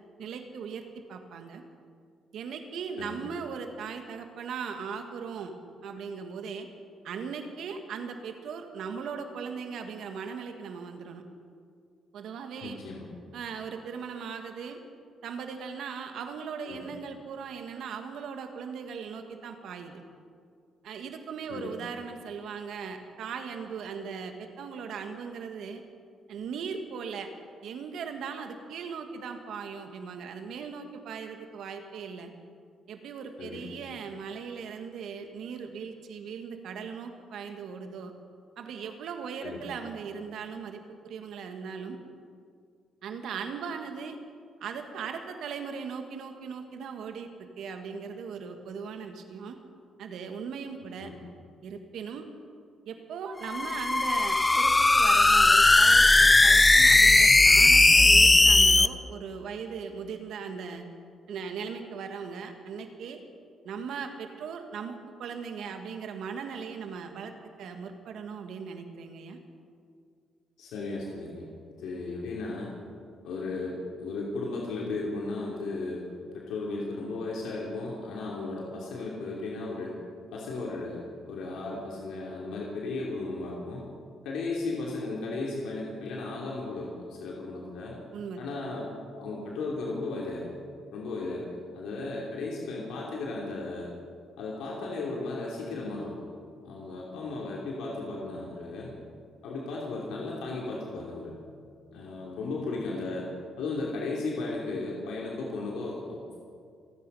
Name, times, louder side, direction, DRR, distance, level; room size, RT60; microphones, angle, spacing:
voice 1, 0.2-0.8 1.1-1.6 2.3-5.5 5.8-6.7 7.0-11.2 12.1-12.8 13.3-14.8 15.2-20.0 20.8-25.8 26.3-27.3 27.6-32.3 32.9-38.1 38.6-42.0 43.0-44.2 44.6-47.3 47.6-49.6 50.0-51.1 51.6-52.3 52.8-60.9 61.3-63.2 63.6-67.3 67.6-69.4 88.1-88.7, right 6 dB, 75° right, 6 dB, 1.6 m, -38 dB
voice 2, 12.6-13.0 16.7-16.9 21.5-21.7 33.4-33.6 39.4-39.6 51.0-51.1 70.6-71.5 71.8-72.7 73.2-76.0 76.3-79.9 80.3-83.8 84.2-87.9 88.4-88.9 89.2-90.5 90.9-91.5 91.7-93.9 94.4-96.1 96.6-98.9 99.4-101.3 101.9-103.2 103.6-106.4, left 3 dB, 85° left, -4 dB, 2.8 m, -35 dB
sound 1, 53.4-58.9, left 2 dB, 20° left, 0.5 m, -18 dB
27.0 x 9.5 x 5.6 m, 2.2 s
cardioid pair, 90°, 0 cm